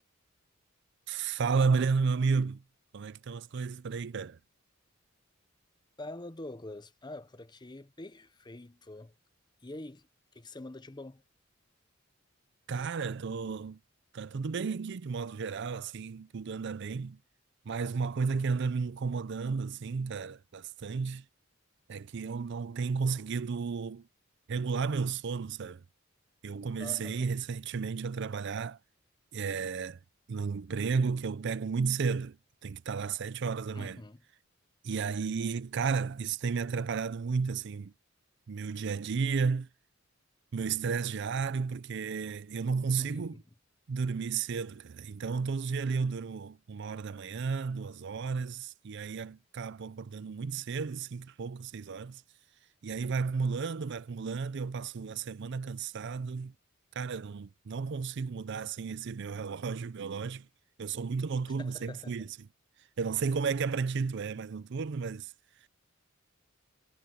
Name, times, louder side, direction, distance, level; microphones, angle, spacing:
voice 1, 1.1-2.6 2.9-4.4 12.7-13.8 14.1-17.2 17.7-21.2 21.9-24.1 24.5-25.8 26.4-28.8 29.3-30.0 30.3-32.4 32.6-34.0 34.8-37.9 38.5-39.7 40.5-43.4 43.9-52.2 52.8-56.5 56.9-60.5 60.8-62.3 63.0-65.3, right 5 dB, 60° right, 0.5 m, -33 dB
voice 2, 6.0-9.1 9.6-11.2 26.8-27.3 33.7-34.2 43.0-43.4 61.6-62.2, left 2 dB, 20° left, 0.8 m, -45 dB
head